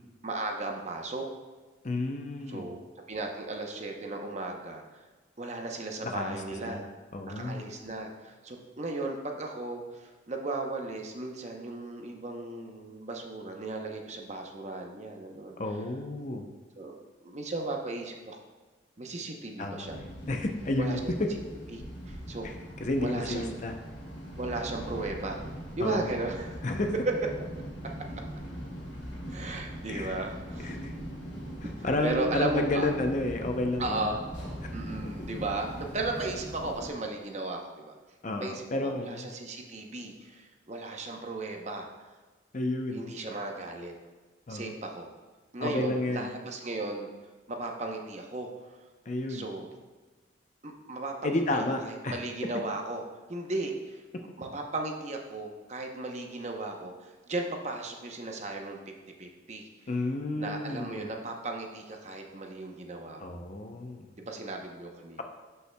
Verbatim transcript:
maaga ang pasok. Hmm. So, sabihin nating alas-siyete ng umaga, wala na sila sa bahay Nakaalis na sila, nila, oh. nakaalis na. So, ngayon 'pag ako nagwawalis minsan yung ibang basura nilalagay ko sa basurahan niya, gano'n. Oh. So, minsan mapapaisip ako, may C-C-T-V ba Tama, siya? Wala ayun. siyang C-C-T-V. So, Kasi hindi wala siyang nakikita. wala siyang pruweba, yung mga Oo. gano'n. 'Di ba? Parang Pero alam kapag mo ba gano'n ano, eh, okey lang, eh. oo, mm, 'di ba? Pero napaisip ako kasi mali ginawa ko, 'di ba? Oo, Naisip ko na pero wala siyang C-C-T-V, wala siyang pruweba, hindi Ayun. siya magagalit, safe Oo. ako. Okey lang Ngayon, 'yan. lalabas ngayon, mapapangiti ako. So, Ayun. m Eh, di mapapangiti ako tama. kahit mali ginawa ko. Hindi, mapapangiti ako kahit mali ginawa ko. Diyan papasok yung sinasabi mong fifty-fifty, na alam mo yun, Hmm. napapangiti ka kahit mali yung ginawa mo. Oh. 'Di ba sinabi mo yun kanina?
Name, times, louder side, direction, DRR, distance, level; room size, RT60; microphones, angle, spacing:
voice 1, 0.2-1.3 2.5-2.8 3.1-4.8 5.4-6.8 7.2-15.6 16.8-16.9 17.2-18.4 19.0-20.0 20.8-21.0 21.7-22.5 23.0-23.6 24.4-25.4 25.8-26.5 29.3-31.1 31.6-31.7 32.0-32.9 33.8-34.2 34.7-37.9 38.4-42.1 42.9-43.9 44.5-45.1 45.5-47.1 47.5-48.5 49.3-49.7 50.6-53.0 53.3-54.0 54.4-58.8 59.2-59.7 60.3-63.4 64.2-65.2, right 2 dB, 35° right, 2 dB, 0.7 m, -36 dB
voice 2, 1.8-2.7 6.0-6.8 7.1-7.6 15.6-16.5 19.6-21.0 22.4-22.5 22.8-23.7 25.8-26.1 26.6-26.9 29.9-30.2 30.6-30.9 31.6-34.2 34.6-34.7 38.2-39.3 42.5-43.1 44.5-44.8 45.6-46.3 49.1-49.5 51.2-52.2 59.9-61.1 63.2-64.1, left 2 dB, 40° left, 4 dB, 0.6 m, -31 dB
sound 1, 19.9-36.9, equal, 75° left, 2.3 m, -41 dB
12.0 x 5.6 x 2.2 m, 1.3 s
head